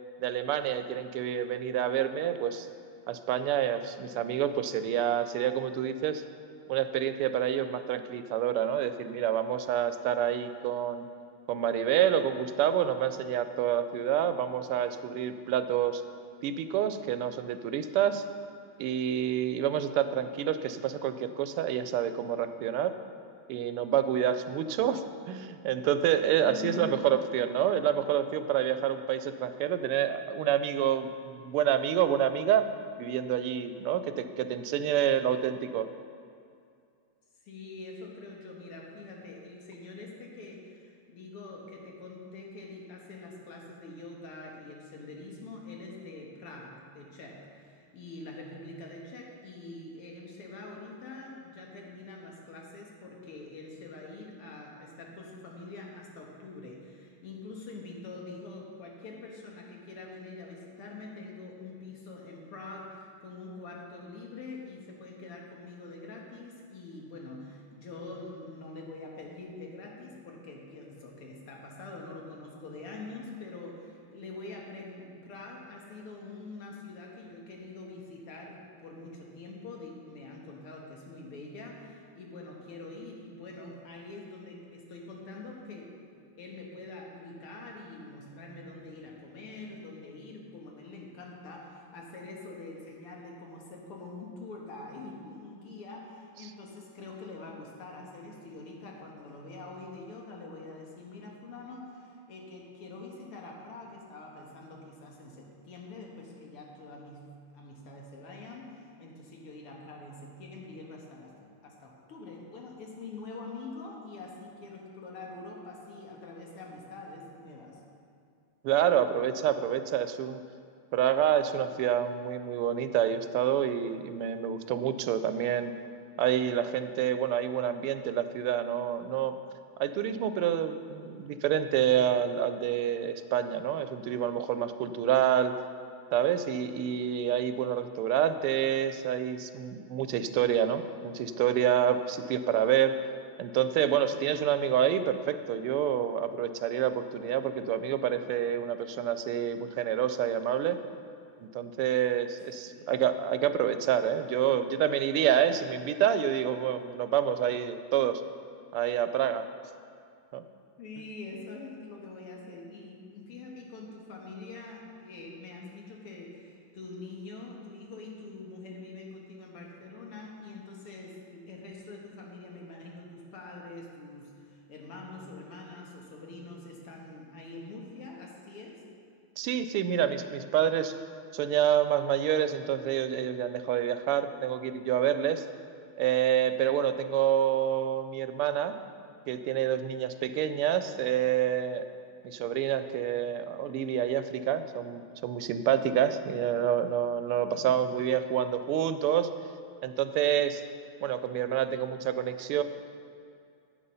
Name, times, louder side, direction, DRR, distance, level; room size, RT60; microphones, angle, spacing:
voice 1, 0.2-2.7 3.1-6.2 6.7-11.1 11.5-16.0 16.4-18.2 18.8-22.9 23.5-32.7 33.0-35.9 118.6-120.4 120.9-125.7 126.2-129.4 129.8-135.6 136.1-143.0 143.4-150.8 151.4-158.2 158.7-159.4 160.3-160.4 179.4-180.9 181.3-185.4 186.0-188.7 189.3-191.8 192.2-199.3 199.8-200.6 201.0-202.6, right 10 dB, 90° right, 11 dB, 1.5 m, -28 dB
voice 2, 26.5-27.2 37.4-86.1 86.4-117.8 152.7-152.9 160.8-178.8 197.5-197.8, left 3 dB, 85° left, -1 dB, 2.4 m, -45 dB
10.5 x 8.2 x 5.5 m, 2.4 s
omnidirectional pair, 2.4 m